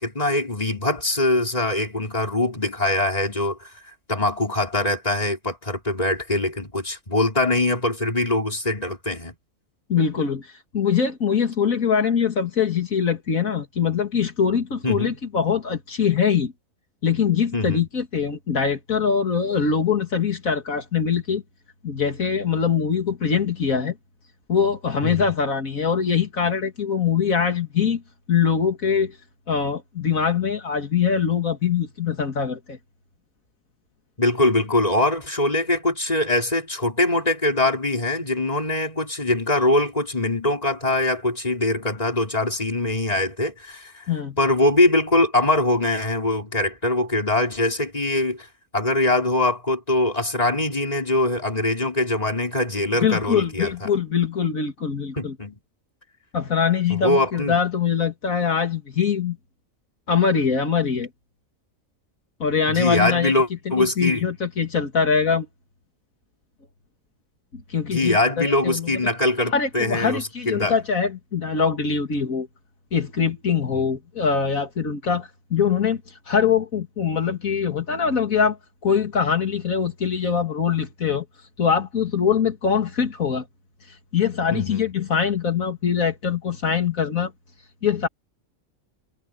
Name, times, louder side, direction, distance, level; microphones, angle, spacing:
voice 1, 0.0-3.7 4.1-9.3 14.8-15.1 17.5-17.8 25.0-25.3 34.2-44.1 44.4-48.5 48.7-53.9 55.2-55.6 56.9-57.6 62.7-64.3 67.9-70.7 73.7-73.9 84.5-84.9, left 2 dB, 30° left, 4.8 m, -23 dB
voice 2, 9.9-16.5 17.0-21.4 21.8-23.9 24.5-28.0 28.3-29.2 29.5-32.8 44.1-44.4 53.0-55.3 56.3-59.4 60.1-61.1 62.4-63.3 63.8-65.5 67.7-69.0 69.5-72.5 72.9-76.0 76.3-78.6 78.8-81.2 81.6-83.4 83.9-87.3 87.8-88.1, left 6 dB, 80° left, 2.5 m, -23 dB
omnidirectional pair, 1.4 m